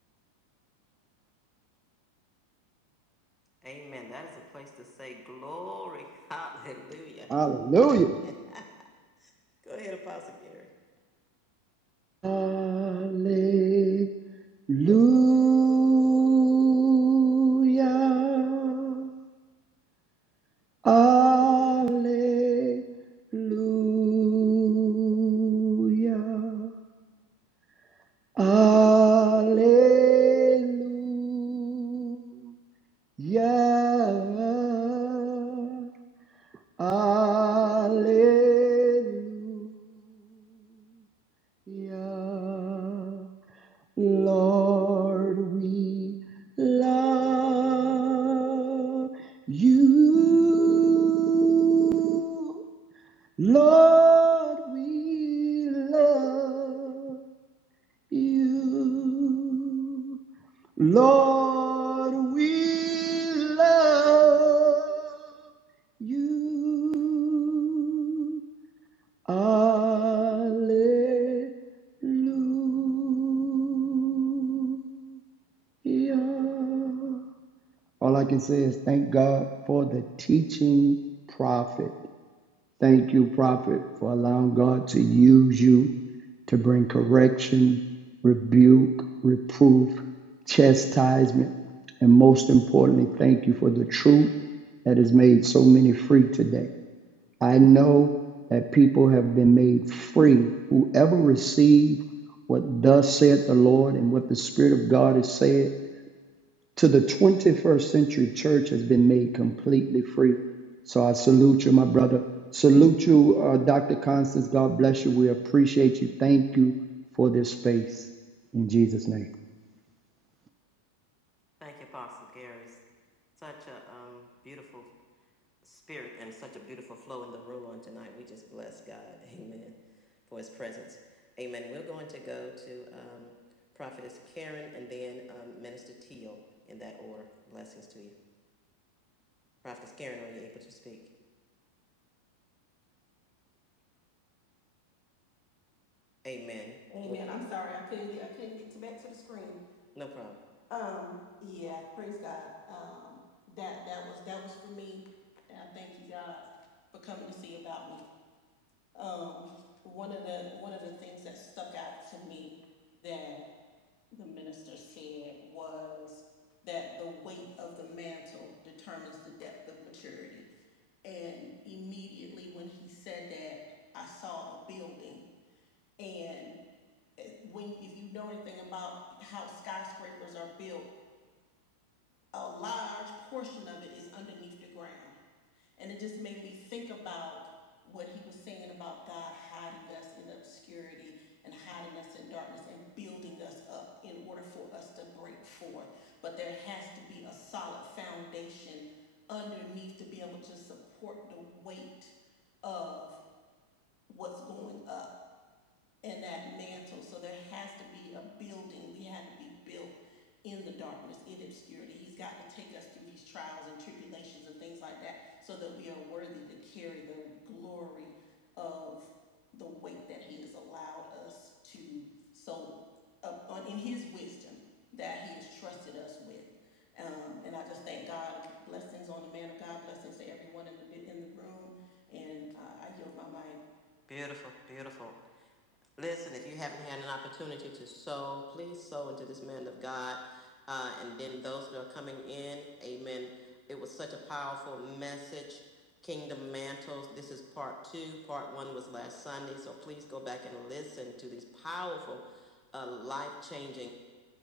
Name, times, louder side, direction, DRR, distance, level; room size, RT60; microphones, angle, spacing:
voice 1, 3.6-7.3 7.6-8.9 9.2-9.3 9.6-10.7 121.6-122.7 123.4-124.9 125.6-129.7 130.3-131.0 131.4-133.3 133.7-136.4 136.7-138.1 139.6-141.0 146.2-146.8 147.0-147.2 150.0-150.4 234.1-235.1 235.4-235.5 236.0-243.3 243.7-245.6 246.0-253.9, left 1 dB, 5° left, 1 dB, 1.3 m, -43 dB
voice 2, 7.3-8.1 12.2-14.1 14.7-19.2 20.8-22.8 23.3-26.7 28.4-32.5 33.2-35.9 36.8-39.7 41.7-43.3 44.0-46.2 46.6-49.1 49.5-52.6 53.4-57.2 58.1-60.2 60.8-65.2 66.0-68.4 69.3-71.5 72.0-75.2 75.8-77.3 78.0-81.0 81.3-81.9 82.8-85.9 86.5-87.8 88.2-88.9 89.2-89.9 90.5-91.5 92.0-94.3 94.9-96.7 97.4-98.1 98.5-102.0 102.5-105.7 106.8-110.4 110.9-112.2 112.5-116.7 117.2-118.1 118.5-119.3, right 5 dB, 20° right, 8 dB, 0.5 m, -21 dB
voice 3, 146.9-149.6 150.7-153.2 153.5-155.0 155.5-156.5 156.9-158.0 158.9-162.5 163.0-163.5 164.2-166.2 166.6-170.5 171.0-173.6 173.9-175.2 176.0-176.6 177.2-180.9 182.3-185.2 185.6-187.4 187.8-198.8 199.3-202.1 202.6-203.2 204.1-205.1 206.0-218.3 218.6-219.1 219.5-222.1 222.3-222.8 223.2-224.6 224.9-233.6, left 4 dB, 50° left, 1 dB, 2.2 m, -45 dB
8.7 x 7.8 x 5.3 m, 1.4 s
hypercardioid pair, 110°, 0 cm